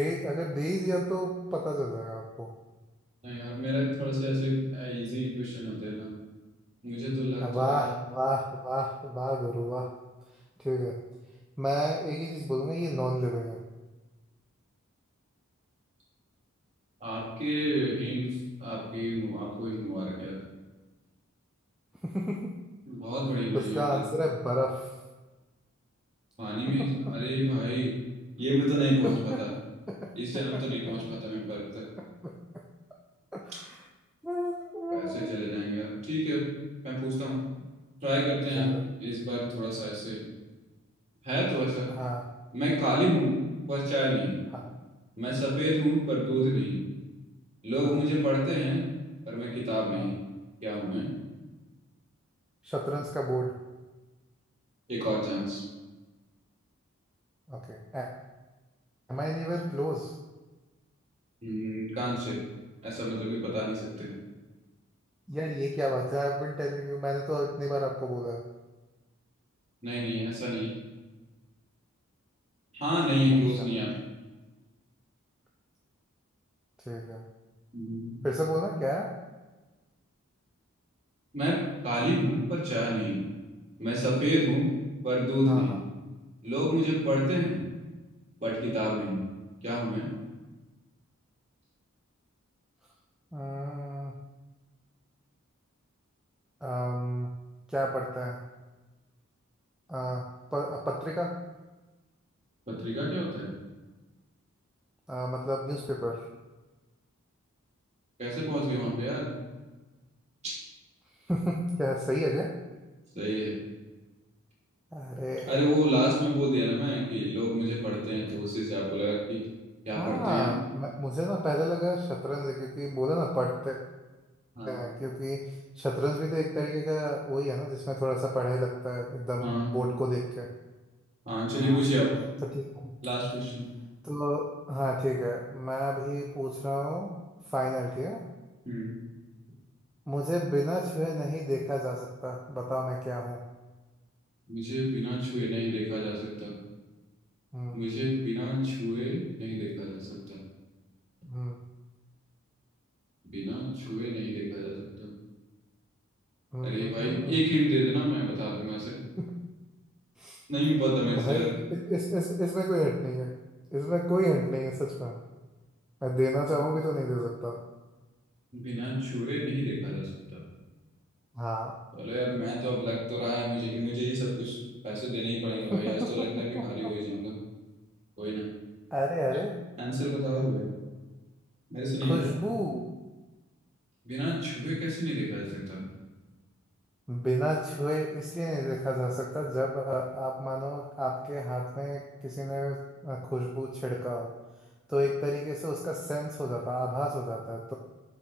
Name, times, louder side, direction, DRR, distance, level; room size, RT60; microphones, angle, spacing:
voice 1, 0.0-2.5 7.4-9.9 10.6-11.0 11.6-13.6 22.0-22.5 23.5-24.9 26.7-26.9 29.0-29.4 29.9-30.6 30.8-30.9 32.0-32.6 33.3-33.9 34.2-35.4 38.5-38.8 41.9-42.2 44.5-44.7 47.8-48.0 49.9-50.1 52.6-53.5 57.5-58.1 59.1-60.2 65.3-68.4 73.3-73.7 76.9-77.2 78.2-79.1 85.5-85.8 93.3-94.2 96.6-97.3 97.7-98.4 99.9-100.3 100.5-101.3 105.1-106.2 111.3-112.5 114.9-115.5 120.0-123.8 124.7-130.5 131.6-131.8 132.5-132.9 134.0-137.1 137.5-138.2 140.1-143.4 147.5-147.8 151.3-151.6 156.5-157.4 159.2-159.3 160.2-160.4 161.1-163.3 163.7-165.2 166.0-167.6 171.4-171.8 175.7-176.3 176.5-177.0 178.9-179.6 182.0-182.9 187.1-194.3 194.9-197.7, equal, 5° right, -3 dB, 0.5 m, -31 dB
voice 2, 3.2-6.1 6.8-7.9 17.0-20.4 22.9-24.0 26.4-27.9 28.4-29.5 30.2-31.8 34.9-36.5 36.8-37.4 38.0-38.7 39.0-40.3 41.2-41.9 42.5-43.4 43.7-44.4 45.2-46.8 47.6-48.9 49.3-50.1 50.6-51.2 54.9-55.6 61.4-62.4 62.8-64.1 69.8-70.7 72.7-73.9 77.7-78.2 81.3-83.3 83.8-84.7 85.0-85.8 86.4-87.7 88.4-89.2 89.6-90.1 102.7-103.5 108.2-109.3 110.4-110.5 113.1-113.6 115.4-119.4 119.9-120.5 124.6-124.8 129.4-129.7 131.3-132.1 133.0-133.7 138.7-139.0 144.5-146.5 147.7-150.4 153.3-155.1 156.6-159.0 160.5-161.5 168.5-170.4 171.9-174.6 174.8-177.3 178.2-178.5 179.8-180.7 181.7-182.3 184.0-185.8, equal, 30° right, -5 dB, 2.6 m, -29 dB
7.2 x 7.0 x 3.8 m, 1.2 s
head